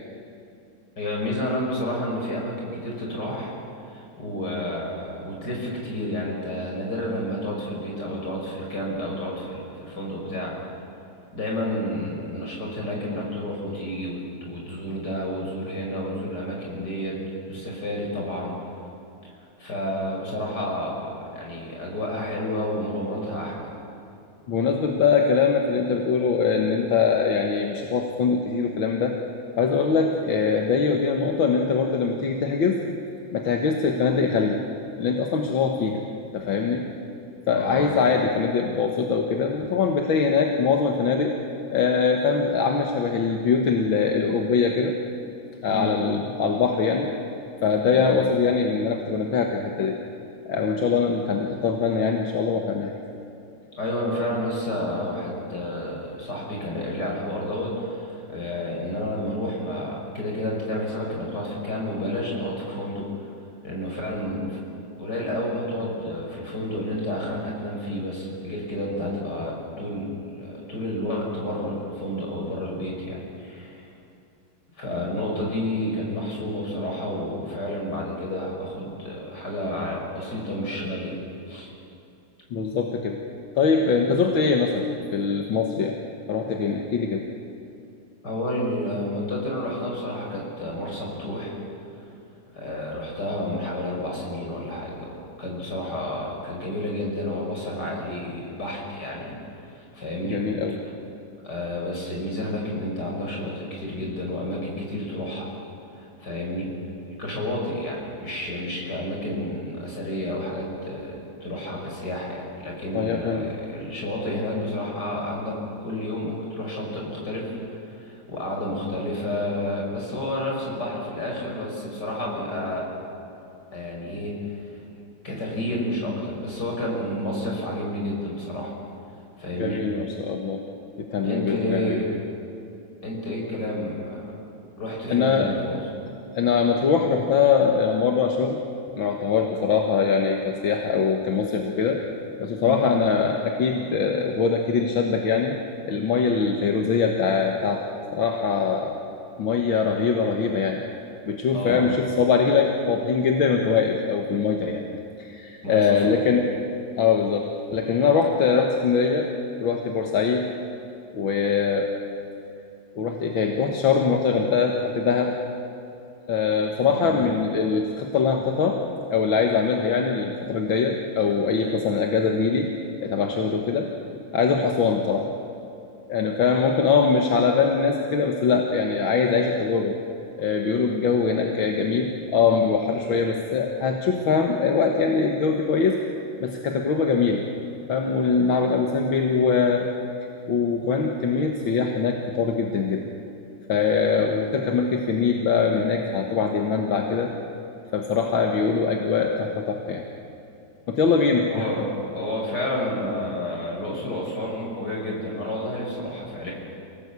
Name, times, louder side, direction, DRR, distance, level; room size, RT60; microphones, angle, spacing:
voice 1, 1.0-3.5 3.8-10.5 11.3-17.2 17.5-18.5 19.6-23.7 37.5-37.9 45.7-46.0 47.8-48.1 53.8-63.1 63.6-64.6 65.0-73.9 74.8-81.2 81.5-81.7 88.2-91.6 92.5-99.3 99.7-100.4 101.4-105.5 106.0-106.7 107.2-122.9 123.7-124.8 125.2-128.7 129.4-129.8 131.2-132.1 133.0-134.3 134.8-135.8 142.6-143.0 151.5-151.8 155.6-156.1 166.8-167.1 201.5-206.5, left 1 dB, 55° left, -2 dB, 6.4 m, -30 dB
voice 2, 24.5-29.2 29.6-32.8 33.3-34.6 35.0-36.0 36.3-36.9 37.5-41.3 41.7-45.0 45.6-47.1 47.6-50.0 50.5-52.9 82.5-83.2 83.6-84.9 85.1-86.0 86.3-87.2 100.2-100.8 112.9-113.5 129.6-130.6 131.0-132.0 135.1-135.5 136.4-138.6 139.0-142.0 142.4-145.6 145.8-147.8 148.1-149.0 149.4-150.8 151.3-154.8 155.2-156.5 157.0-159.3 159.6-160.5 161.1-161.9 162.9-165.3 166.3-168.8 169.1-172.7 173.0-173.9 174.3-175.3 176.1-180.0 180.4-186.0 186.4-187.4 187.9-189.9 190.5-193.0 193.7-197.3 197.9-200.0 200.9-201.7, left 5 dB, 80° left, 2 dB, 2.2 m, -22 dB
27.5 x 18.5 x 8.4 m, 2.6 s
omnidirectional pair, 2.2 m